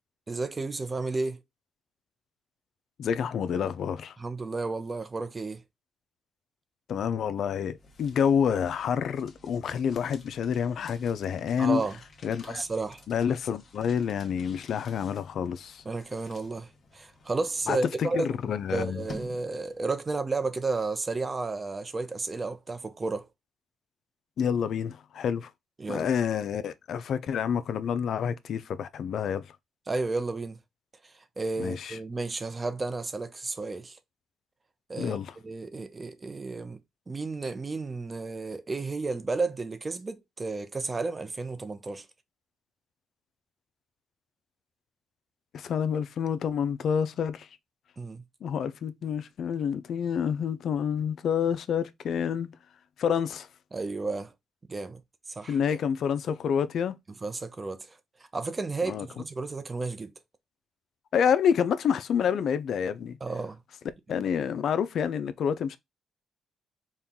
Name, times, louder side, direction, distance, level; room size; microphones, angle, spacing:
voice 1, 0.3-1.4 4.2-5.6 11.6-12.0 12.4-13.0 15.8-18.3 18.7-23.3 25.8-26.1 29.9-30.6 31.0-34.0 34.9-35.2 35.4-36.8 37.1-42.1 48.0-48.2 53.7-54.3 54.7-55.0 55.3-55.6 57.2-58.0 58.3-60.1 63.2-63.6, right 3 dB, 25° right, 0.6 m, -32 dB
voice 2, 3.0-4.2 6.9-11.8 12.2-12.6 13.1-15.8 17.7-19.0 24.4-25.5 25.9-29.5 31.6-32.0 35.0-35.4 45.5-47.5 48.4-52.5 53.0-53.5 55.5-57.0 58.8-59.1 61.1-63.2 64.1-65.8, left 7 dB, 65° left, 0.4 m, -28 dB
sound 1, 7.5-20.0, left 2 dB, 45° left, 1.1 m, -52 dB
4.2 x 2.3 x 3.6 m
cardioid pair, 90°, 0 cm